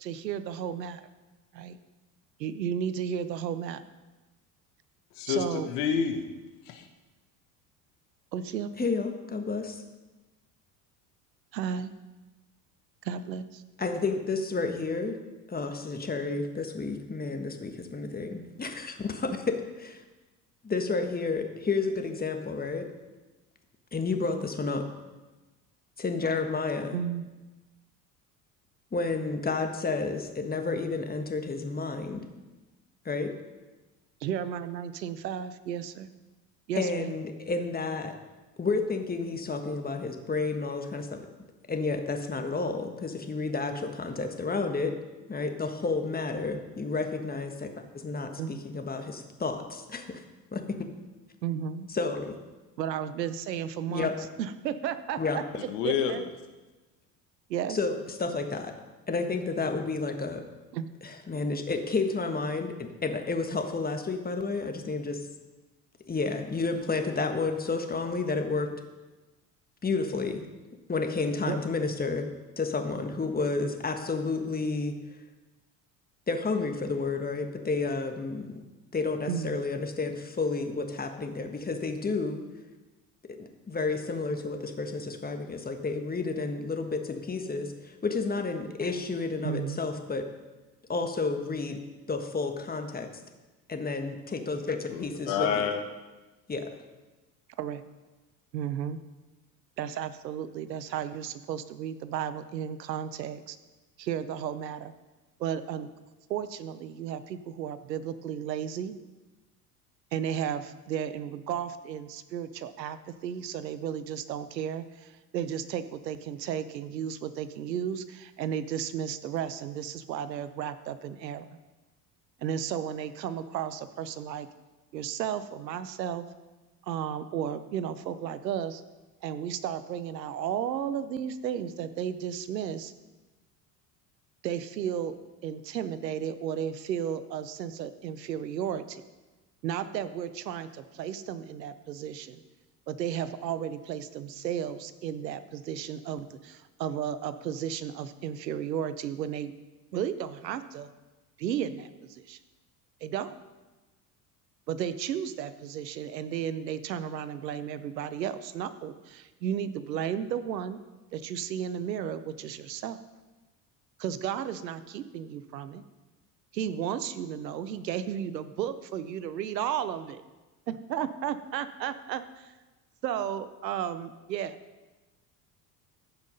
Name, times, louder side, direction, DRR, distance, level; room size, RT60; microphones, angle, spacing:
voice 1, 0.0-1.1 1.5-1.8 2.4-3.9 5.3-5.7 8.3-8.7 11.5-11.9 13.0-13.6 26.9-27.2 34.2-36.1 36.7-37.1 48.4-48.7 51.4-51.9 52.8-54.1 54.4-56.2 57.5-57.8 60.7-60.9 71.5-71.6 79.2-79.6 89.4-89.9 97.6-97.8 98.5-99.0 99.8-103.6 104.0-104.9 105.4-105.9 106.3-109.0 110.1-121.6 122.4-124.5 124.9-126.3 126.8-128.8 129.2-132.9 134.4-135.1 135.4-139.0 139.6-142.4 142.9-149.5 149.9-150.9 151.4-152.4 153.0-153.4 154.7-160.8 161.1-163.0 164.0-165.8 166.5-170.2 170.7-172.5 173.0-174.6, right 9 dB, 90° right, 13 dB, 0.7 m, -33 dB
voice 2, 5.1-6.2 6.6-6.9 55.5-56.2 94.9-95.8, left 7 dB, 65° left, 6 dB, 1.4 m, -29 dB
voice 3, 8.8-9.8 13.8-15.2 15.5-20.0 20.6-22.9 23.9-24.8 26.0-27.0 28.9-32.2 33.0-33.3 36.7-38.1 38.6-41.3 41.7-45.0 45.3-47.7 48.0-50.2 50.5-50.6 51.9-52.3 53.9-54.1 55.2-55.4 57.7-58.7 59.1-60.4 61.0-65.2 66.1-68.7 69.8-70.4 70.9-72.3 72.6-74.9 76.3-78.6 78.9-82.4 83.4-90.3 90.9-91.8 92.1-93.1 93.7-95.5 96.5-96.7, left 3 dB, 20° left, 5 dB, 1.5 m, -31 dB
15.0 x 5.7 x 5.3 m, 1.2 s
hypercardioid pair, 75°, 48 cm